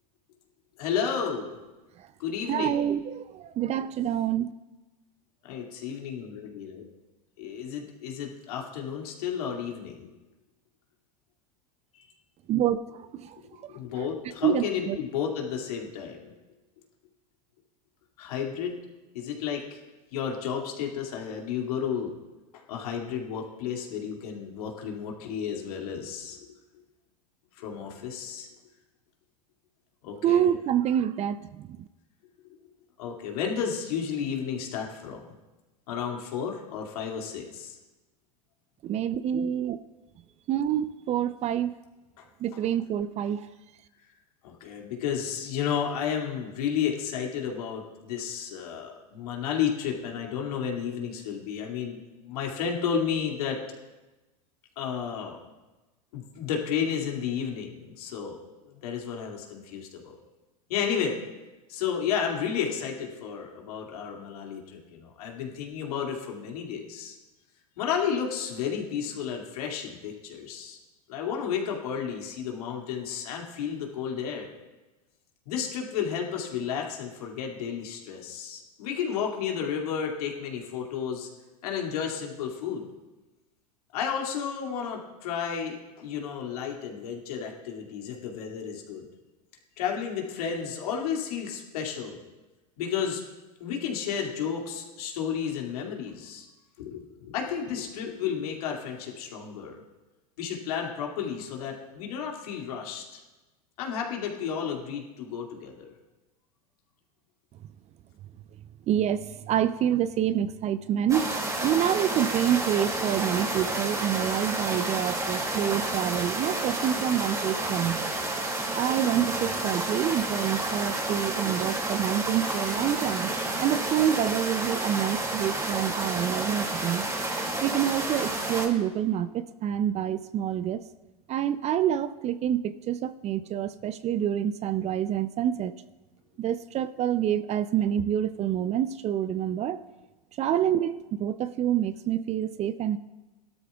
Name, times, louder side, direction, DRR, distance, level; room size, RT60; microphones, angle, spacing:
voice 1, 0.8-1.6 2.2-2.7 5.4-6.8 7.4-10.1 12.0-12.1 13.7-16.3 18.2-18.8 19.1-19.8 20.1-22.1 22.5-26.4 27.6-28.5 30.0-30.5 33.0-35.2 35.9-37.8 42.2-42.3 44.4-53.6 54.8-55.4 56.1-58.4 58.7-60.2 60.7-61.2 61.7-67.2 67.8-70.8 71.1-74.5 75.5-81.3 81.6-82.9 83.9-89.1 89.8-92.2 92.8-93.2 93.6-96.5 96.8-99.8 100.4-103.2 103.8-105.9, left 7 dB, 70° left, 1 dB, 2.3 m, -32 dB
voice 2, 2.5-4.5 12.5-13.7 14.4-15.0 30.2-31.8 38.8-39.8 40.5-41.7 42.4-43.5 108.9-118.1 118.7-127.0 127.6-130.8 131.3-135.7 136.4-139.8 140.4-143.0, right 10 dB, 35° right, 14 dB, 0.5 m, -27 dB
sound 1, 111.1-128.7, right 2 dB, 15° right, 2.4 m, -30 dB
17.5 x 12.5 x 2.3 m, 1.1 s
hypercardioid pair, 95°, 20 cm